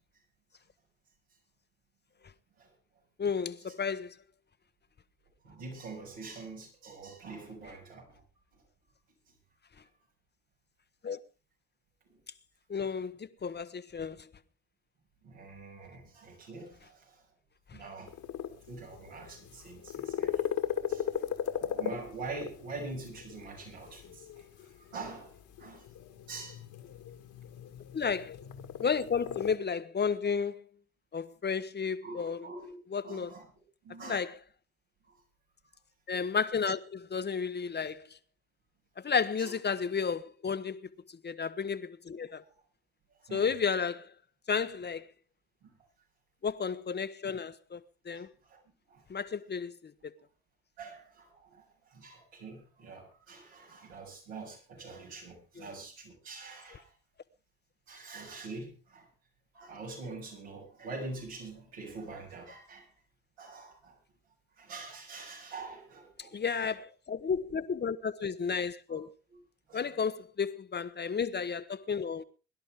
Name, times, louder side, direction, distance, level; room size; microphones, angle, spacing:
voice 1, 3.2-4.1 11.0-11.2 12.7-14.3 27.9-28.4 28.8-30.6 31.1-32.5 32.9-33.3 34.0-34.4 36.1-38.1 39.0-40.8 41.2-42.4 43.3-44.1 44.5-45.1 46.4-47.8 48.1-48.3 49.1-50.1 55.6-55.7 66.3-69.1 69.7-72.2, left 6 dB, 30° left, 1.0 m, -32 dB
voice 2, 5.4-8.2 8.5-8.6 12.1-12.2 15.2-17.2 17.7-18.2 18.7-20.4 20.9-21.1 21.7-25.9 26.3-26.6 32.0-32.8 33.0-33.5 33.8-34.2 35.1-35.2 39.4-39.5 43.3-43.5 45.6-45.7 48.1-48.6 48.9-49.0 50.8-56.9 57.9-59.1 59.5-62.9 63.4-64.0 64.6-66.7 68.9-69.0 69.3-69.4 69.7-69.9, right 3 dB, 80° right, 7.0 m, -45 dB
sound 1, 18.1-29.6, left 10 dB, 65° left, 1.9 m, -38 dB
23.5 x 11.5 x 3.6 m
hypercardioid pair, 50°, 32 cm